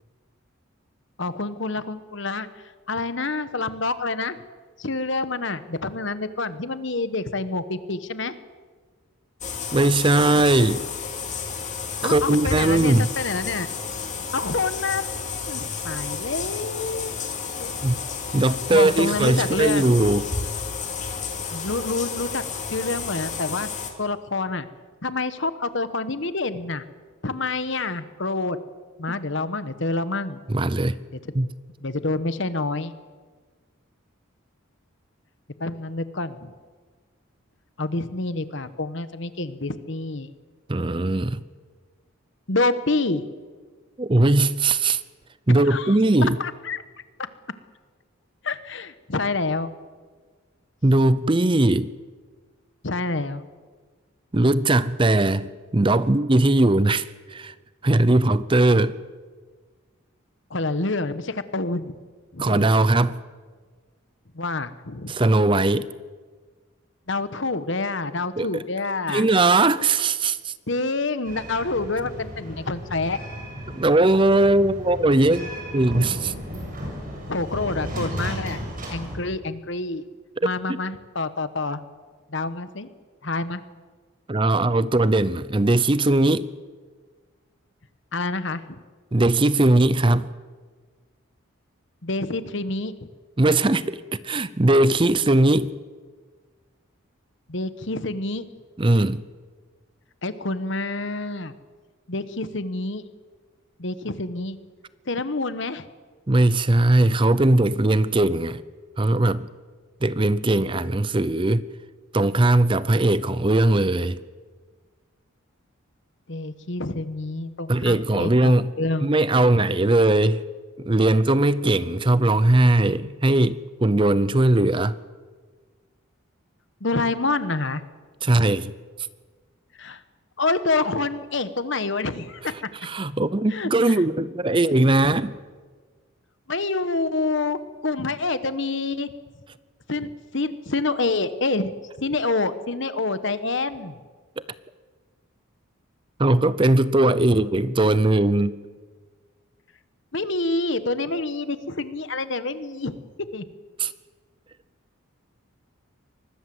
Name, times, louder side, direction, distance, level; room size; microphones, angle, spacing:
voice 1, 1.2-2.5 2.9-4.4 4.8-8.3 12.0-13.7 14.3-15.1 15.5-17.1 17.6-17.7 18.7-19.9 21.5-23.7 24.0-24.7 25.0-26.8 27.2-28.6 29.0-30.4 31.8-32.9 35.6-36.5 37.8-40.3 42.5-43.2 45.6-46.8 47.2-47.3 48.4-49.7 52.8-53.4 60.5-61.9 62.3-62.7 64.3-65.1 67.1-69.2 70.7-73.2 77.3-78.6 78.9-80.0 80.4-81.8 82.3-82.9 83.2-83.6 88.1-88.6 92.0-92.9 97.5-98.4 100.2-101.5 102.1-103.0 103.8-104.6 105.1-105.8 116.3-118.5 118.8-119.1 126.8-127.8 129.8-130.0 130.4-132.5 133.5-134.0 136.5-139.1 139.9-144.0 150.1-153.0 153.3-153.5, left 3 dB, 60° left, 1.2 m, -27 dB
sound 1, 9.4-23.9, left 5 dB, 35° left, 2.7 m, -31 dB
voice 2, 9.7-10.8 12.0-13.1 17.8-18.0 18.3-20.3 30.5-31.0 31.3-31.5 40.7-41.4 44.0-45.0 45.5-46.4 50.8-51.9 54.3-57.5 57.8-59.0 62.4-63.2 65.1-65.9 68.4-68.6 69.1-70.5 73.7-76.3 84.3-86.5 89.1-90.3 93.4-95.7 98.8-99.2 106.3-108.6 109.0-109.5 110.0-111.7 112.1-114.2 117.7-118.7 119.0-120.4 120.8-125.0 128.2-128.7 132.8-135.3 146.2-148.6 153.8-153.9, right 2 dB, 25° right, 0.6 m, -19 dB
sound 2, 71.2-79.2, equal, 40° right, 7.3 m, -34 dB
24.5 x 20.5 x 7.8 m
head